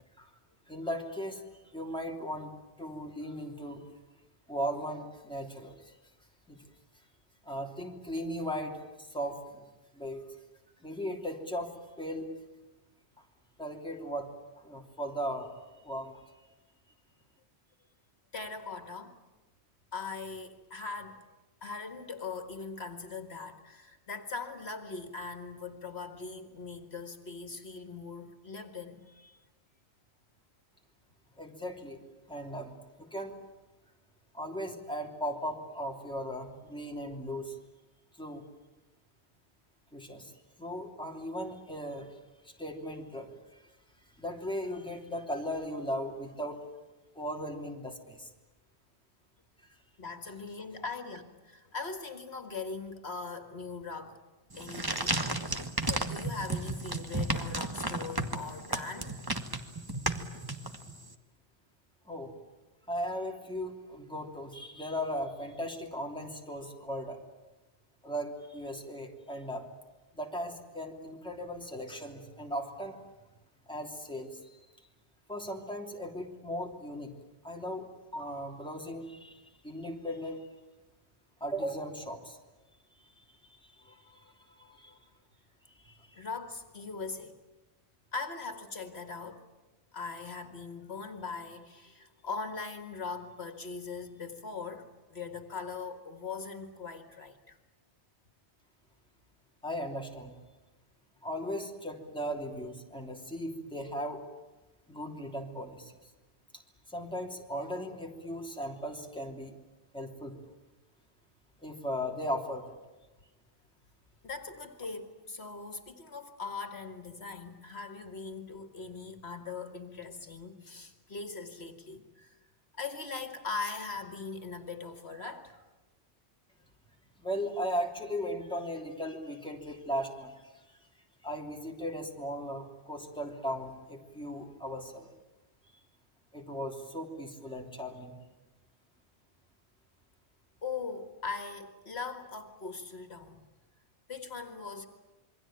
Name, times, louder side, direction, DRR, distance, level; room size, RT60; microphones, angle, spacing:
voice 1, 0.7-2.5 2.8-3.8 4.5-5.9 6.5-6.6 7.4-9.6 9.9-10.2 10.8-12.3 13.6-14.3 14.6-15.5 15.8-16.2 31.4-32.0 32.3-32.7 33.0-33.4 34.3-37.6 38.2-38.5 39.9-40.3 40.6-42.2 42.4-43.6 44.2-46.6 47.1-48.3 62.0-62.3 62.9-67.2 68.0-69.7 70.1-73.0 73.7-74.6 75.3-77.1 77.4-80.4 81.4-82.4 82.9-85.1 85.7-86.2 99.6-100.4 101.2-104.2 104.9-106.0 106.5-106.6 106.9-109.5 109.9-110.3 111.6-112.8 127.2-130.8 131.2-135.1 136.3-138.1, equal, 5° left, 1 dB, 3.1 m, -37 dB
voice 2, 18.3-19.2 19.9-21.2 21.6-29.4 50.0-54.2 54.6-55.2 55.9-59.2 86.2-87.4 88.1-89.4 89.9-97.6 114.2-122.4 122.8-125.6 140.6-143.4 144.1-144.9, left 4 dB, 65° left, 7 dB, 2.1 m, -40 dB
sound 1, 54.5-61.1, right 2 dB, 20° right, 1.5 m, -33 dB
27.0 x 23.0 x 9.0 m, 1.1 s
omnidirectional pair, 1.2 m